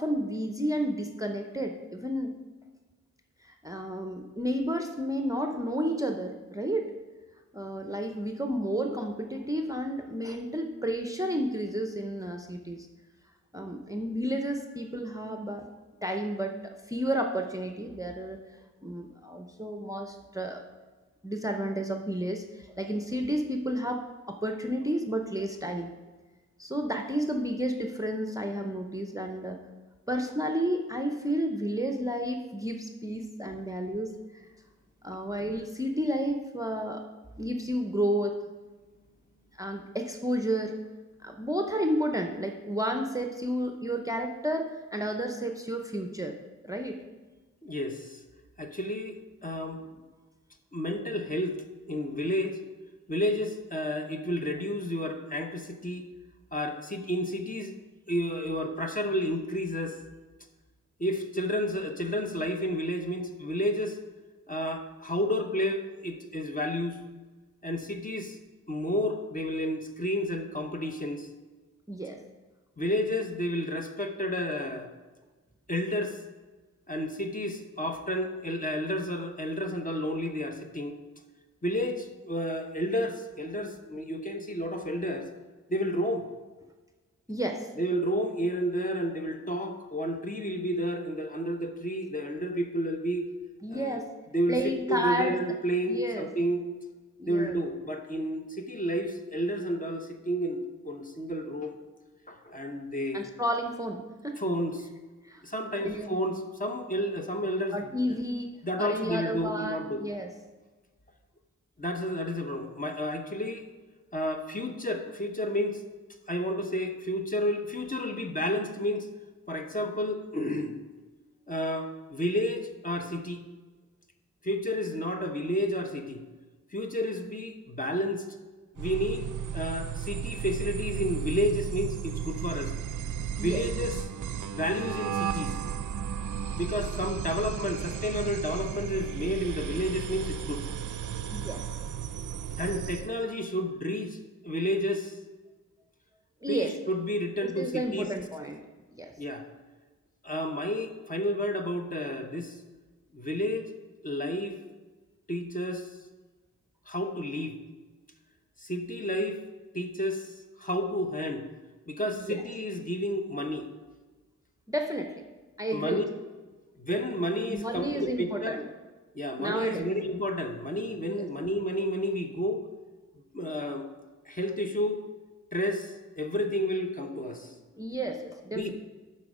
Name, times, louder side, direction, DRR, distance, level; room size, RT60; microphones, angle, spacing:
voice 1, 0.0-2.4 3.4-6.9 7.5-12.9 13.5-15.7 16.0-18.4 18.8-20.6 21.2-25.9 26.6-29.6 30.1-34.1 35.0-37.0 37.4-38.4 39.5-40.8 41.2-46.4 46.6-47.0 71.9-72.2 87.3-87.7 93.6-94.1 94.5-95.4 95.9-96.3 97.2-97.6 103.1-104.4 105.2-105.4 105.8-106.2 107.7-108.5 108.8-110.3 133.4-133.6 141.3-141.7 146.4-146.7 147.4-148.6 149.0-149.1 162.1-162.4 164.7-165.1 165.6-166.0 167.5-168.7 169.4-169.9 171.1-171.3 177.8-178.7, right 1 dB, 10° right, 3 dB, 0.6 m, -31 dB
voice 2, 47.6-48.2 48.6-49.8 50.7-51.6 51.9-52.6 53.1-56.0 56.5-57.7 58.1-60.0 61.0-64.0 64.5-67.0 67.6-68.4 68.7-71.3 72.8-74.9 75.7-76.2 76.9-81.0 81.6-85.3 85.7-86.3 87.8-93.3 93.7-94.0 94.3-96.6 97.2-101.8 102.3-103.3 104.4-104.9 105.4-107.9 108.6-110.0 111.8-113.6 114.1-115.8 116.3-119.1 119.5-120.7 121.5-123.4 124.4-126.2 126.7-128.3 128.8-129.3 129.5-132.7 133.3-134.0 134.5-135.5 136.5-140.7 142.6-144.2 144.4-145.2 146.5-148.1 149.2-149.4 150.2-152.6 153.1-153.7 154.0-154.6 155.3-155.9 156.9-157.6 158.6-159.4 159.7-161.5 161.9-163.7 165.7-166.0 166.8-168.6 169.1-172.6 173.3-173.9 174.3-175.0 175.5-177.5 178.5-178.7, equal, 25° left, 4 dB, 0.8 m, -31 dB
sound 1, 128.8-143.1, right 8 dB, 70° right, 0.4 m, -34 dB
11.5 x 4.3 x 4.9 m, 1.3 s
wide cardioid pair, 100°, 31 cm